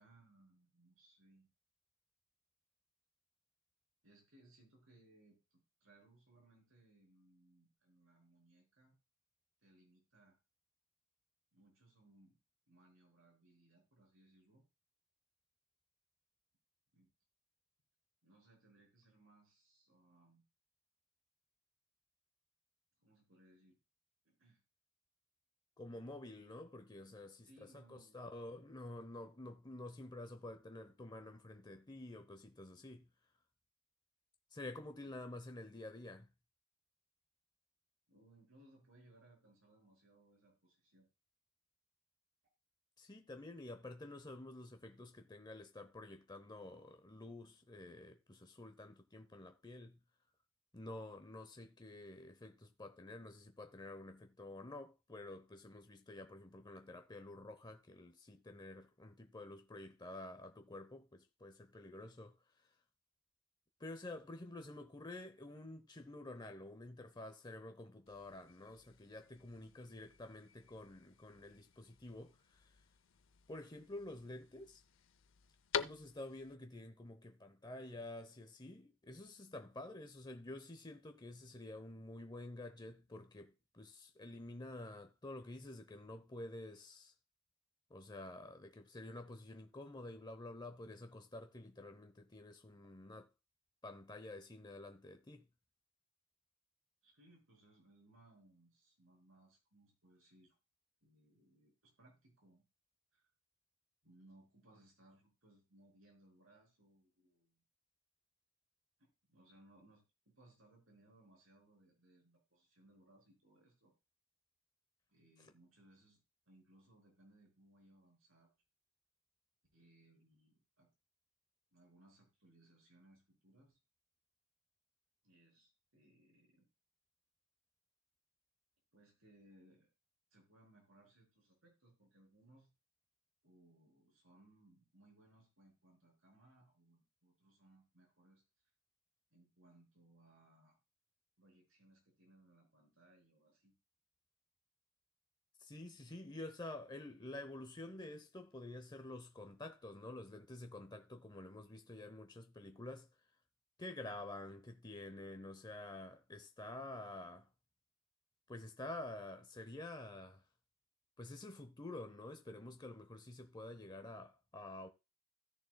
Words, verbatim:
Ah, no sé. Es que siento que t- traerlo solamente en, en la muñeca te limita mucho su maniobrabilidad, por así decirlo. No sé, tendría que ser más, ah, ¿cómo se podría decir? Como móvil, ¿no? Porque, o sea, si Sí, estás como, acostado, no, no, no, no siempre vas a poder tener tu mano enfrente de ti o cositas así. Sería como útil nada más en el día a día. o incluso se puede llegar a cansar demasiado esa posición. Sí, también, y aparte no sabemos los efectos que tenga el estar proyectando luz, eh, pues azul tanto tiempo en la piel. No, no sé qué efectos pueda tener, no sé si pueda tener algún efecto o no, pero pues hemos visto ya, por ejemplo, con la terapia de luz roja, que el sí tener un tipo de luz proyectada a tu cuerpo, pues puede ser peligroso. Pero, o sea, por ejemplo, se me ocurre un chip neuronal o una interfaz cerebro-computadora, ¿no? O sea, que ya te comunicas directamente con, con el dispositivo. Por ejemplo, los lentes. Hemos estado viendo que tienen como que pantallas y así. Esos están padres. O sea, yo sí siento que ese sería un muy buen gadget porque pues elimina todo lo que dices de que no puedes, o sea, de que sería una posición incómoda y bla, bla, bla. Podrías acostarte y literalmente tienes una pantalla de cine delante de ti. Sí, pues es, es más, más, más, ¿cómo se puede decir? Eh, pues práctico. No ocupas estar pues moviendo el brazo, o, o sea, no, no ocupas estar dependiendo demasiado de, de la posición del brazo y todo esto. Eh, muchas veces incluso depende de cómo vaya a avanzar eh, a- algunas actualizaciones futuras. Este, pues que se puedan mejorar ciertos aspectos, porque algunos o son muy buenos en cuanto a cámara, o otros son mejores en cuanto a proyecciones que tienen en la pantalla o así. Sí, sí, sí. Y o sea, el- la evolución de esto podría ser los contactos, ¿no? Los lentes de contacto, como lo hemos visto ya en muchas películas, que graban, que tienen, o sea, está, pues está, sería, pues es el futuro, ¿no? Esperemos que a lo mejor sí se pueda llegar a, a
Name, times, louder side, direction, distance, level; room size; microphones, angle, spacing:
voice 1, 0.0-1.5 4.0-8.9 9.6-10.4 11.5-12.4 12.7-14.6 16.9-17.1 18.2-20.4 23.0-23.8 24.2-24.6 27.4-28.2 35.0-35.3 38.1-41.1 46.6-46.7 97.0-100.6 101.0-102.6 103.1-103.3 104.0-107.6 109.0-113.9 115.1-118.5 119.7-120.9 121.7-123.8 125.2-126.7 128.9-129.9 130.3-132.7 133.4-138.4 139.3-140.8 141.4-143.8, right 1 dB, 90° right, 5.8 m, -67 dB
voice 2, 25.8-33.1 34.5-36.3 43.0-50.0 50.7-62.4 63.8-72.7 73.5-74.8 75.7-87.1 87.9-93.3 93.8-95.5 145.6-153.1 153.8-157.5 158.5-160.4 161.2-164.9, left 2 dB, 20° left, 0.8 m, -50 dB
sound 1, 68.1-76.6, left 7 dB, 75° left, 0.6 m, -48 dB
16.5 x 6.7 x 2.2 m
head